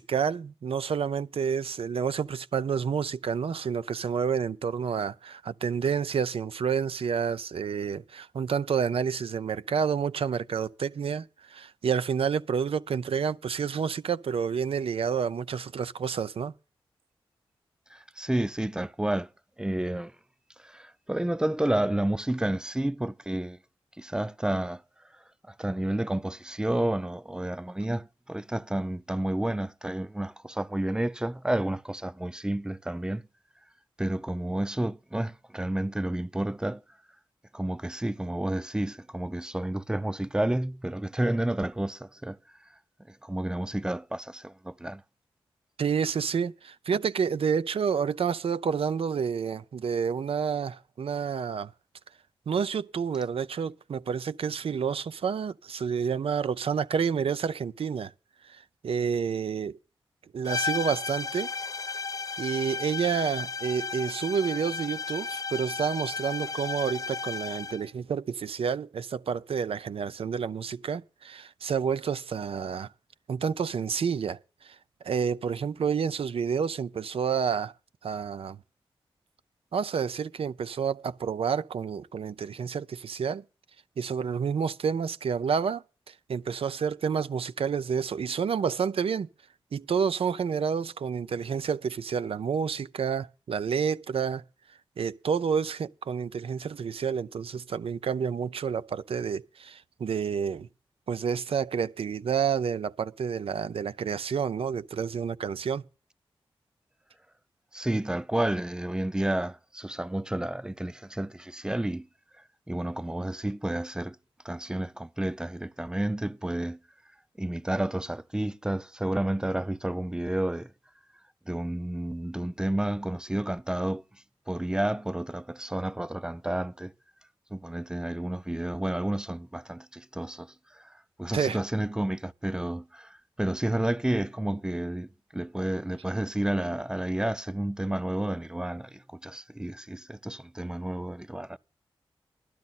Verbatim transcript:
musical no solamente es, el negocio principal no es música, ¿no? Sino que se mueven en torno a, a tendencias, influencias, eh, un tanto de análisis de mercado, mucha mercadotecnia. Y al final el producto que entregan, pues sí es música, pero viene ligado a muchas otras cosas, ¿no? Sí, sí, tal cual. Eh, por ahí no tanto la, la música en sí, porque quizás hasta, hasta a nivel de composición o, o de armonía, por ahí están, están están muy buenas, hay unas cosas muy bien hechas, hay algunas cosas muy simples también, pero como eso no es realmente lo que importa, es como que sí, como vos decís, es como que son industrias musicales, pero que te venden otra cosa, o sea, es como que la música pasa a segundo plano. Sí, sí, sí. Fíjate que de hecho ahorita me estoy acordando de, de una, una, no es youtuber, de hecho me parece que es filósofa, se llama Roxana Kramer, es argentina. Eh, la sigo bastante y ella eh, eh, sube videos de YouTube, pero estaba mostrando cómo ahorita con la inteligencia artificial, esta parte de la generación de la música se ha vuelto hasta un tanto sencilla. Eh, por ejemplo, ella en sus videos empezó a, a- vamos a decir que empezó a, a probar con, con la inteligencia artificial y sobre los mismos temas que hablaba, empezó a hacer temas musicales de eso y suenan bastante bien. Y todos son generados con inteligencia artificial, la música, la letra, eh, todo es ge- con inteligencia artificial, entonces también cambia mucho la parte de, de, pues de esta creatividad, de la parte de la, de la creación, ¿no? Detrás de una canción. Sí, tal cual. Eh, hoy en día se usa mucho la, la inteligencia artificial y, y bueno, como vos decís, puede hacer canciones completas directamente, puede imitar a otros artistas. Seguramente habrás visto algún video de, de un, de un tema conocido cantado por I A, por otra persona, por otro cantante. Suponete algunos videos, bueno, algunos son bastante chistosos, porque son Sí. situaciones cómicas, pero, pero sí es verdad que es como que le puede, le puedes decir a la, a la I A hacer un tema nuevo de Nirvana y escuchas y decís, esto es un tema nuevo de Nirvana.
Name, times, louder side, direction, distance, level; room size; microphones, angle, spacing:
voice 1, 0.0-16.5 45.8-51.7 52.5-58.1 58.5-59.8 60.3-61.5 62.4-72.9 73.3-74.4 74.6-74.8 75.0-77.7 78.0-78.6 79.7-83.4 84.0-89.3 89.7-94.4 95.0-100.7 101.1-105.8 131.3-131.6, right 6 dB, 85° right, 0.6 m, -29 dB
voice 2, 17.9-19.3 19.6-20.1 20.6-23.6 24.0-24.8 25.5-33.3 34.0-36.8 37.5-42.4 43.1-45.0 107.7-112.1 112.7-114.2 114.4-116.8 117.4-120.7 121.5-124.0 124.5-126.9 127.5-130.9 131.2-141.6, right 1 dB, 10° right, 0.6 m, -30 dB
sound 1, 60.4-67.9, left 4 dB, 35° left, 0.7 m, -34 dB
16.0 x 12.0 x 4.2 m
wide cardioid pair, 70°, 9 cm